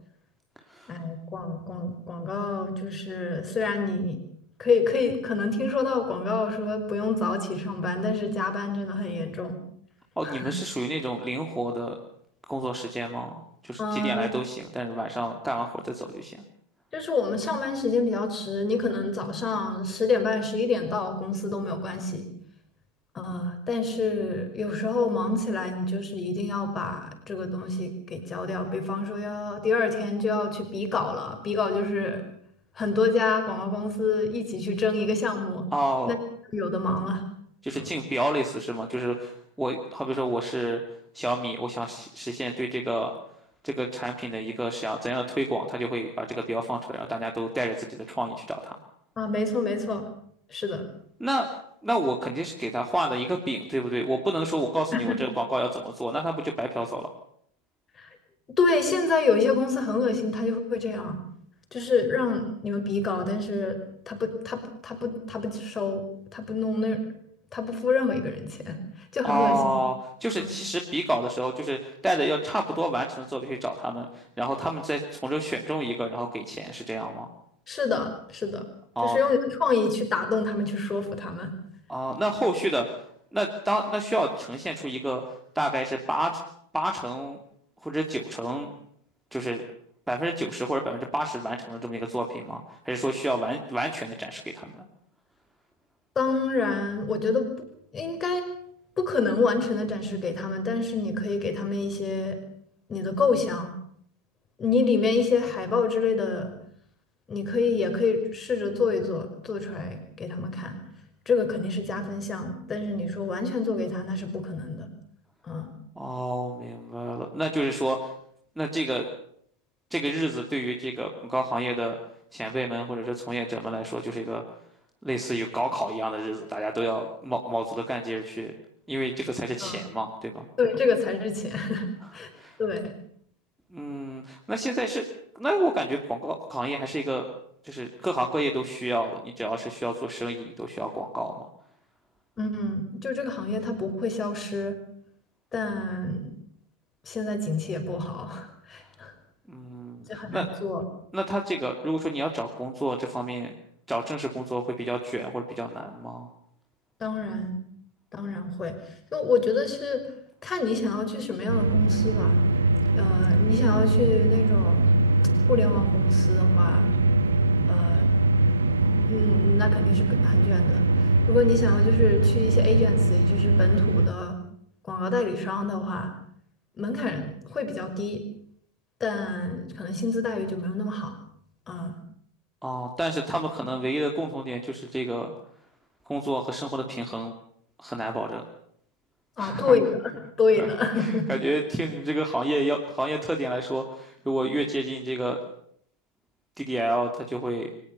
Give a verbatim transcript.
哎，广广广告就是虽然你可以可以可能听说到广告说不用早起上班，但是加班真的很严重。哦，你们是属于那种灵活的工作时间吗？就是几点来都嗯，行，但是晚上干完活再走就行。就是我们上班时间比较迟，你可能早上十点半、十一点到公司都没有关系。呃，但是有时候忙起来，你就是一定要把这个东西给交掉。比方说要第二天就要去比稿了，比稿就是很多家广告公司一起去争一个项目，那哦，有的忙了。就是竞标类似是吗？就是我好比说我是小米，我想实实现对这个这个产品的一个怎样怎样的推广，它就会把这个标放出来，让大家都带着自己的创意去找它。啊，没错没错，是的。那那我肯定是给他画了一个饼，对不对？我不能说我告诉你我这个广告要怎么做，那他不就白嫖走了？对，现在有一些公司很恶心，他就会这样，就是让你们比稿，但是他不，他不，他不，他不收，他不弄那，他不付任何一个人钱，就很恶心。哦，就是其实比稿的时候，就是带着要差不多完成的作品去找他们，然后他们再从中选中一个，然后给钱，是这样吗？是的，是的，就是用你哦的创意去打动他们，去说服他们。哦，那后续的那当那需要呈现出一个大概是八八成或者九成，就是百分之九十或者百分之八十完成的这么一个作品吗？还是说需要完完全的展示给他们？当然，我觉得不应该不可能完全的展示给他们，但是你可以给他们一些你的构想，你里面一些海报之类的，你可以也可以试着做一做，做出来给他们看，这个肯定是加分项。但是你说完全做给他，那是不可能的。嗯，哦，明白了，那就是说，那这个这个日子对于这个广告行业的前辈们或者是从业者们来说，就是一个类似于高考一样的日子，大家都要卯卯足了干劲儿去，因为这个才是钱嘛，对吧？对，这个才是钱。对，嗯，那现在是，那我感觉广告行业还是一个，就是各行各业都需要的，你只要是需要做生意，都需要广告嘛。嗯，就这个行业它不会消失，但现在景气也不好，嗯，就很难那做。那他这个，如果说你要找工作这方面，找正式工作会比较卷或者比较难吗？当然，当然会。就我觉得是看你想要去什么样的公司吧。呃，你想要去那种互联网公司的话，呃，嗯，那肯定是很卷的。如果你想要就是去一些 agency，就是本土的广告代理商的话，门槛会比较低，但可能薪资待遇就没有那么好。嗯。哦，但是他们可能唯一的共同点就是这个工作和生活的平衡很难保证。啊，对的，对的。感觉听你这个行业要行业特点来说，如果越接近这个 D D L，它就会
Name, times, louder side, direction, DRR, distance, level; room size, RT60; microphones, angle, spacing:
voice 1, 0.9-4.2 4.6-9.6 10.2-10.5 13.8-14.3 16.9-22.3 23.1-32.2 32.8-35.7 36.1-36.2 36.5-37.2 37.7-37.9 49.2-50.0 50.5-50.8 54.9-55.2 58.0-58.1 58.6-61.2 61.7-63.8 64.1-66.0 66.3-67.0 67.5-68.8 69.1-69.7 70.4-70.5 77.7-78.7 79.0-81.5 96.2-97.5 97.9-98.5 99.0-102.4 102.9-103.8 104.6-106.5 107.3-110.8 111.3-114.9 115.5-115.7 129.6-129.8 130.6-131.9 132.1-132.3 132.6-132.9 142.4-144.8 145.5-146.3 147.1-149.1 150.1-150.8 157.0-157.6 158.1-158.8 159.1-160.1 160.4-162.4 163.0-164.9 165.5-166.9 167.7-168.1 168.8-170.9 171.3-174.4 174.9-176.1 176.8-178.2 179.0-181.2 181.7-182.0 189.4-190.1 190.4-191.3, left 3 dB, 20° left, 7 dB, 5.6 m, -27 dB
voice 2, 10.2-12.0 12.5-13.3 13.6-16.4 35.7-36.1 37.6-40.8 41.1-43.1 43.6-48.8 51.2-51.5 51.8-57.1 69.2-69.9 70.2-77.3 79.0-79.2 81.9-83.0 83.3-86.4 86.7-87.4 87.8-88.7 89.3-89.6 90.1-94.8 116.0-118.1 118.6-119.1 119.9-122.0 122.3-124.4 125.0-128.5 128.9-130.5 132.3-132.6 133.7-135.0 135.3-137.3 137.6-141.4 149.5-150.5 151.1-153.5 153.9-156.3 182.6-185.3 186.1-187.3 187.8-188.4 189.4-189.7 190.6-190.7 191.0-195.4 196.6-197.7, right 1 dB, 5° right, 3 dB, 2.8 m, -29 dB
sound 1, 161.5-174.1, right 2 dB, 70° right, 1.5 m, -21 dB
24.5 x 19.0 x 7.0 m, 0.65 s
figure-of-eight pair, 90°, 0 cm